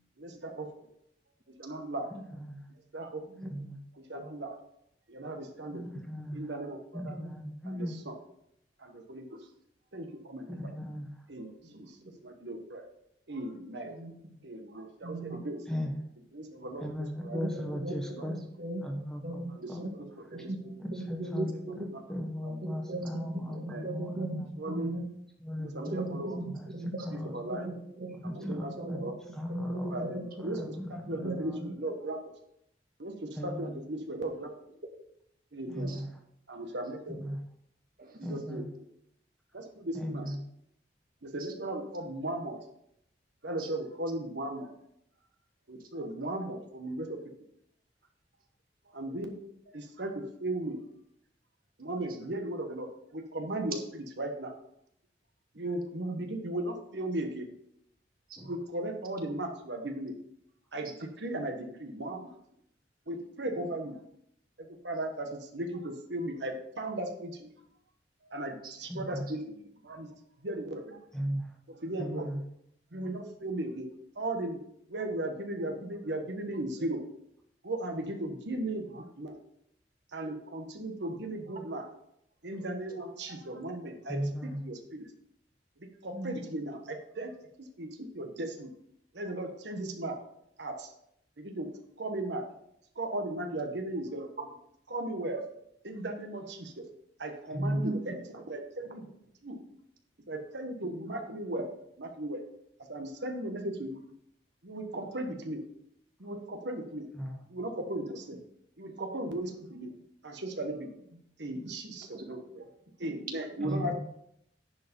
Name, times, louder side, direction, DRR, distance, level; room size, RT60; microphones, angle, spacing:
voice 1, 0.2-0.7 1.6-2.1 2.9-3.2 4.1-4.6 5.1-5.8 6.3-7.2 7.6-8.2 8.8-9.3 9.9-10.7 11.3-12.0 12.2-12.8 13.3-13.9 14.4-15.6 16.3-17.0 17.2-17.4 18.1-18.3 19.5-20.5 21.9-22.0 22.4-22.6 23.7-23.9 24.6-24.9 25.6-26.4 27.1-27.7 28.2-28.7 29.0-29.2 29.9-32.3 33.0-34.5 35.5-36.0 36.5-37.2 38.2-38.9 39.5-40.3 41.2-42.6 43.4-44.7 45.7-47.2 48.9-49.3 49.7-50.8 51.8-54.5 55.5-57.5 58.4-60.1 60.7-62.3 63.1-64.0 64.6-67.5 68.3-70.1 70.4-71.0 71.7-72.3 72.9-73.9 74.1-74.6 74.9-77.0 77.6-79.4 80.1-81.9 82.4-85.1 86.0-87.3 87.6-88.7 89.1-90.2 90.6-90.9 91.4-91.7 92.0-92.4 92.9-94.3 94.9-95.4 95.8-96.8 97.2-99.1 99.4-99.6 100.3-101.7 102.0-102.4 102.9-104.0 104.6-105.6 106.2-107.1 107.5-108.4 108.8-109.9 110.2-110.9 111.4-112.6 113.0-113.9, right 1 dB, 75° right, 4 dB, 1.3 m, -37 dB
voice 2, 2.1-2.6 3.4-3.8 5.9-6.4 6.9-8.0 10.5-11.1 15.7-15.9 16.8-18.3 18.8-19.8 20.8-21.5 22.1-24.5 25.4-27.3 28.2-29.0 29.3-29.9 30.4-31.6 33.4-33.7 35.7-36.1 37.1-37.4 38.2-38.7 39.9-40.4 58.4-58.5 68.9-69.2 71.1-71.4 72.0-72.4 84.1-84.6 97.5-97.9 107.1-107.4 113.6-113.9, equal, 5° left, 1 dB, 1.2 m, -36 dB
voice 3, 3.0-3.5 5.7-6.0 7.1-7.3 10.5-10.8 11.6-12.1 13.8-14.1 15.0-15.4 17.3-18.0 18.3-18.8 19.2-19.9 20.3-20.6 20.9-21.9 22.6-25.1 25.9-28.5 28.8-30.5 31.1-31.8 35.6-36.0 38.0-38.2 43.6-43.7 58.3-58.4 68.6-68.8 86.1-86.4 94.4-94.5 97.8-98.1 112.1-112.2 113.6-113.9, right 2 dB, 55° right, 2 dB, 1.7 m, -39 dB
10.0 x 5.0 x 5.3 m, 0.74 s
head